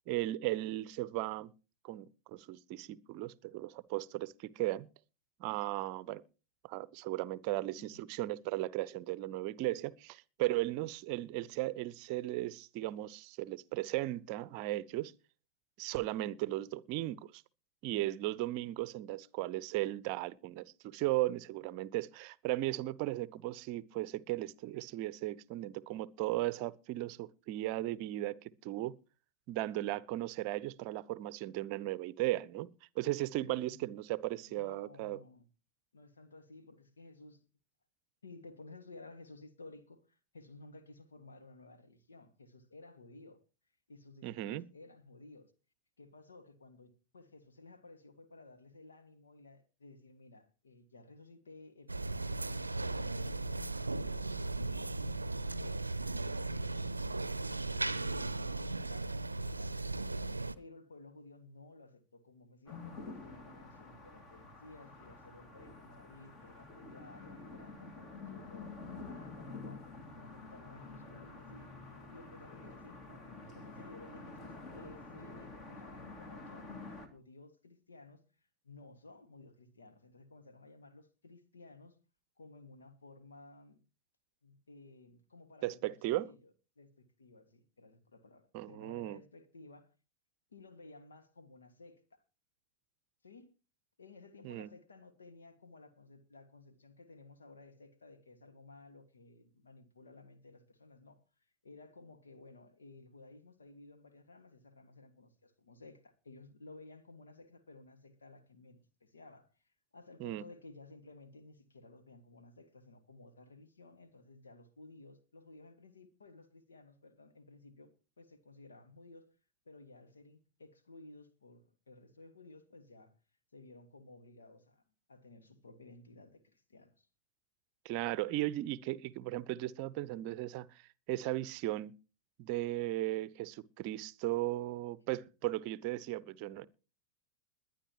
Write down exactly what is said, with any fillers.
él, él se va con, con sus discípulos, pero los apóstoles que quedan, a, bueno, a, seguramente a darles instrucciones para la creación de la nueva iglesia, pero él, nos, él, él, se, él se les, digamos, se les presenta a ellos solamente los domingos. Y es los domingos en los cuales él da algunas instrucciones, seguramente eso. Para mí eso me parece como si fuese que él est estuviese expandiendo como toda esa filosofía de vida que tuvo, dándola a conocer a ellos para la formación de una nueva idea, ¿no? No sé si estoy mal y es que no se aparecía acá. No, no es tanto así, porque es que Jesús, si te pones a estudiar a Jesús histórico, Jesús nunca quiso formar una nueva religión. Jesús era judío y sus discípulos uh-huh. eran judíos. ¿Qué pasó? Que cuando pues Jesús se les apareció fue para darles el ánimo y la, de decir, mira, eh, ya resucité. El... Pero el pueblo judío no lo aceptó como Mesías. No son judíos cristianos, entonces comenzaron a llamarlos cristianos como en una forma eh, como para despectiva, despectiva, sí, gracias por la palabra, uh-huh. despectiva, y los veían más como una secta, ¿sí? En ese tiempo uh-huh. la secta no tenía como la, concep la concepción que tenemos ahora de secta, de que es algo malo, que manipula la mente de las personas, no, era como que, bueno, el judaísmo está dividido en varias ramas, esas ramas eran conocidas como secta, ellos lo veían como una secta, pero una secta a la que menospreciaban, hasta el punto mm. de que ya simplemente ni siquiera los veían como una secta, sino como otra religión. Entonces ya los judíos, los judíos en principio, pues los cristianos, perdón, en principio pues se consideraban judíos, pero ya al ser excluidos por el resto de judíos, pues ya se vieron como obligados a, a tener su propia identidad de cristianos. Claro, y, y, que, y que por ejemplo yo estaba pensando es esa, esa visión de Jesucristo, pues por lo que yo te decía, pues yo no,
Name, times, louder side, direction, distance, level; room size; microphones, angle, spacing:
voice 1, 0.1-1.5 1.8-4.9 5.4-6.2 6.6-15.1 15.8-17.3 17.8-28.9 29.5-32.7 33.0-35.2 44.2-44.7 85.6-86.3 88.5-89.2 94.4-94.7 110.2-110.4 127.8-130.8 131.1-131.9 132.4-136.7, right 16 dB, 45° right, 0.6 m, -36 dB
voice 2, 11.3-11.6 33.4-34.0 34.4-35.5 35.9-37.4 38.2-43.4 43.9-45.5 46.0-59.9 60.6-82.0 82.4-83.8 84.4-89.9 90.5-92.2 93.2-93.5 94.0-101.2 101.6-119.3 119.7-123.2 123.5-124.8 125.1-127.1 135.1-135.2, left 2 dB, 70° left, 1.8 m, -56 dB
sound 1, 51.9-60.5, right 2 dB, 80° right, 0.6 m, -37 dB
sound 2, 62.7-77.1, left 3 dB, 30° left, 2.3 m, -49 dB
21.5 x 10.0 x 3.0 m
figure-of-eight pair, 90°, 0 cm